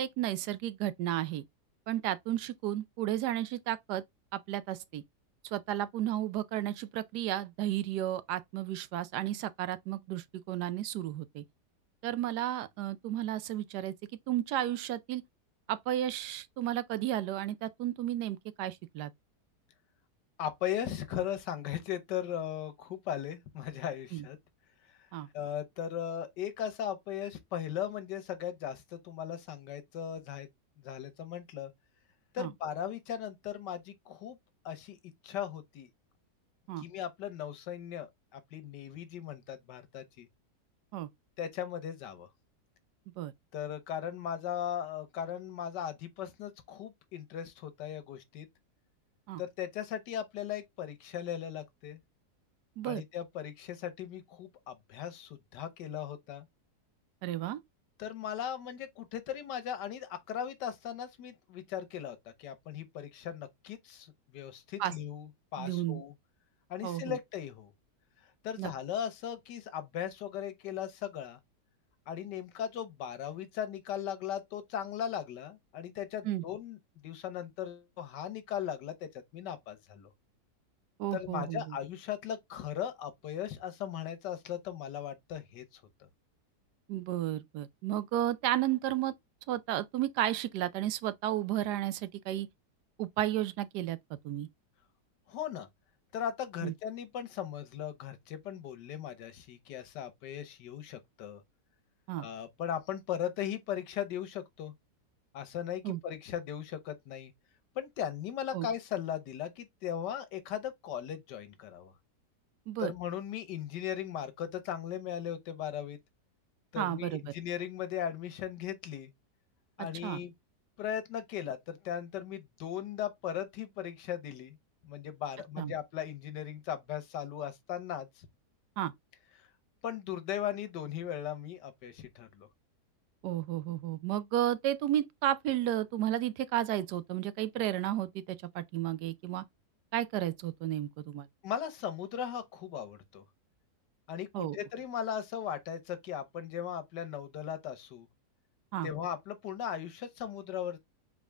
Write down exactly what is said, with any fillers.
एक नैसर्गिक घटना आहे, पण त्यातून शिकून पुढे जाण्याची ताकद आपल्यात असते. स्वतःला पुन्हा उभं करण्याची प्रक्रिया धैर्य, आत्मविश्वास आणि सकारात्मक दृष्टिकोनाने सुरू होते. तर मला अ, तुम्हाला असं विचारायचं आहे, की तुमच्या आयुष्यातील अपयश तुम्हाला कधी आलं आणि त्यातून तुम्ही नेमके काय शिकलात? अपयश खरं सांगायचे तर अ, खूप आले माझ्या हं. आयुष्यात. हां, अ, तर अ, एक असं अपयश पहिलं म्हणजे सगळ्यात जास्त तुम्हाला सांगायचं झाय झाल्याचं म्हटलं, तर हां, बारावीच्या नंतर माझी खूप अशी इच्छा होती, हां. की मी आपलं नौसैन्य, आपली नेव्ही जी म्हणतात भारताची, हो. त्याच्यामध्ये जावं. बरं. तर कारण माझा अ, कारण माझा आधीपासूनच खूप इंटरेस्ट होता या गोष्टीत. हां. तर त्याच्यासाठी आपल्याला एक परीक्षा लिहायला लागते. आणि बरं. त्या परीक्षेसाठी मी खूप अभ्यास सुद्धा केला होता. अरे वाह! तर मला म्हणजे कुठेतरी माझ्या आणि अकरावीत असतानाच मी विचार केला होता, की आपण ही परीक्षा नक्कीच व्यवस्थित पास लिहू, पास लिहून. होऊ आणि हो, हो. सिलेक्टही होऊ. तर नक्कीच. झालं असं, की अभ्यास वगैरे केला सगळा आणि नेमका जो बारावीचा निकाल लागला तो चांगला लागला आणि त्याच्या हं. दोन दिवसानंतर जो हा निकाल लागला त्याच्यात मी नापास झालो. हो, तर हो, हो, माझ्या हो. आयुष्यातलं खरं अपयश असं म्हणायचं असलं तर मला वाटतं हेच होतं. बरं, बरं. मग अ, त्यानंतर मग स्वतः तुम्ही काय शिकलात आणि स्वतः उभं राहण्यासाठी काही उपाययोजना केल्यात का तुम्ही? हो ना. तर आता हं. घरच्यांनी पण समजलं, घरचे पण बोलले माझ्याशी, की असं अपयश येऊ शकतं. हां. अ, पण आपण परतही परीक्षा देऊ शकतो. असं नाही की हो, परीक्षा देऊ शकत नाही. पण त्यांनी मला हो. काय सल्ला दिला, की तेव्हा एखादं कॉलेज जॉइन करावं. तर बरं. म्हणून मी इंजिनिअरिंग मार्क तर चांगले मिळाले होते बारावीत. तर हां, मी बरोबर. इंजिनिअरिंगमध्ये ॲडमिशन घेतली अच्छा. आणि प्रयत्न केला. तर त्यानंतर मी दोनदा परत ही परीक्षा दिली. म्हणजे बारा अच्छा. म्हणजे आपला इंजिनिअरिंगचा अभ्यास चालू असतानाच. हां. पण दुर्दैवाने दोन्ही वेळेला मी अपयशी ठरलो. ओ, हो, हो, हो. मग अ, ते तुम्ही का फिल्ड तुम्हाला तिथे का जायचं होतं? म्हणजे काही प्रेरणा होती त्याच्या पाठीमागे किंवा काय करायचं होतं नेमकं तुम्हाला? मला समुद्र हा खूप आवडतो आणि हो, हो. कुठेतरी मला असं वाटायचं, की आपण जेव्हा आपल्या नौदलात असू, हां. तेव्हा आपलं पूर्ण आयुष्यच समुद्रावर.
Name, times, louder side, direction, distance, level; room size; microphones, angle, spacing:
voice 1, 0.0-1.4 1.9-4.0 4.3-5.0 5.4-11.4 12.0-13.9 14.3-15.2 15.7-19.1 24.1-24.3 25.1-25.3 32.4-32.5 36.7-36.9 40.9-41.1 43.2-43.3 49.3-49.4 52.8-53.0 57.2-57.6 64.8-64.9 65.6-66.0 66.8-67.2 68.6-68.7 76.2-76.4 81.0-81.8 86.9-89.1 89.5-92.5 93.0-94.0 94.2-94.5 96.6-96.7 102.1-102.3 105.8-106.0 108.5-108.7 112.7-112.9 116.8-117.2 119.8-120.2 125.6-125.7 128.8-128.9 133.2-139.4 139.9-141.3 144.3-144.6 148.7-148.9, right 13 dB, 80° right, 1.1 m, -33 dB
voice 2, 20.4-24.4 25.0-25.1 25.3-30.5 30.8-31.7 32.3-34.4 34.6-35.0 35.2-35.9 36.8-40.3 41.4-42.3 43.5-48.5 49.4-52.0 52.8-56.5 58.0-66.1 66.7-67.7 68.4-71.4 72.1-76.8 77.0-80.1 81.1-86.1 95.3-95.7 96.1-101.4 102.2-104.7 105.3-107.3 107.7-111.9 112.8-116.0 116.7-119.1 119.8-120.3 120.8-124.6 124.8-128.3 129.4-129.5 129.8-132.5 141.4-143.2 144.1-148.1 148.8-150.8, left 9 dB, 85° left, 1.5 m, -38 dB
4.1 x 3.6 x 3.3 m
omnidirectional pair, 1.8 m